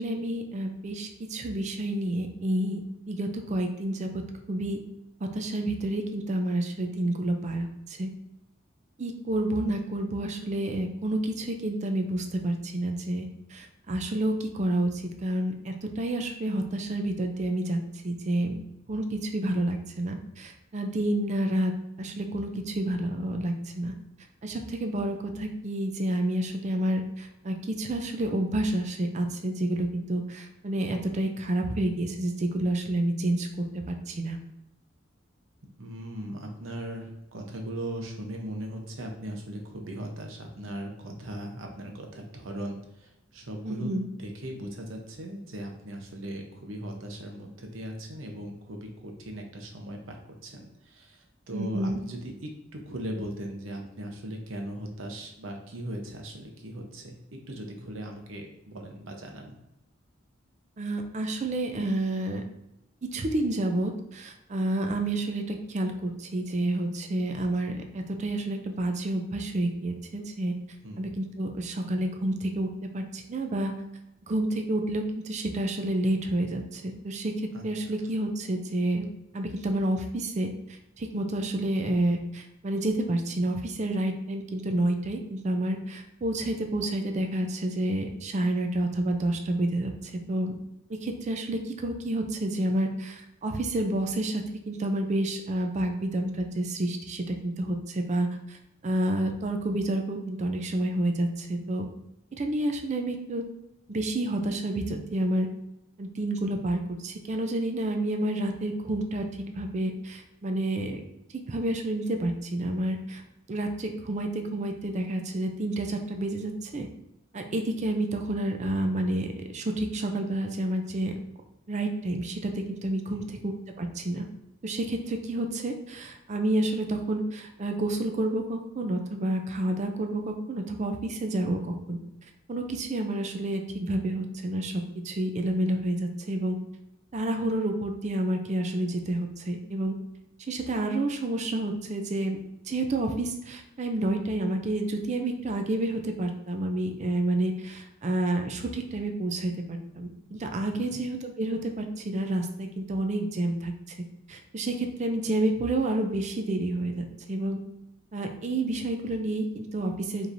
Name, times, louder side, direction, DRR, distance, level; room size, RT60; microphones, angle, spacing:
voice 1, 0.0-2.8 3.1-4.2 4.5-4.8 5.3-8.1 9.0-14.9 15.2-17.8 18.0-18.5 18.9-21.7 22.0-23.9 24.4-34.4 43.6-44.1 51.5-52.0 60.8-62.4 63.1-70.5 71.0-73.7 74.3-79.1 79.3-80.5 81.0-90.5 90.9-98.6 98.8-101.9 102.4-103.4 103.9-105.5 106.0-111.0 111.3-113.2 113.5-116.9 117.3-121.1 121.7-124.3 124.6-132.0 132.5-136.6 137.1-139.9 140.5-142.4 142.7-153.7 154.3-157.6 158.1-160.3, right 1 dB, 35° right, 4 dB, 0.4 m, -29 dB
voice 2, 35.8-57.2 57.5-59.6 70.8-71.1 77.5-77.9 123.1-123.4 150.7-151.0, right 1 dB, 85° right, 2 dB, 0.8 m, -39 dB
5.0 x 3.1 x 2.6 m, 0.87 s
head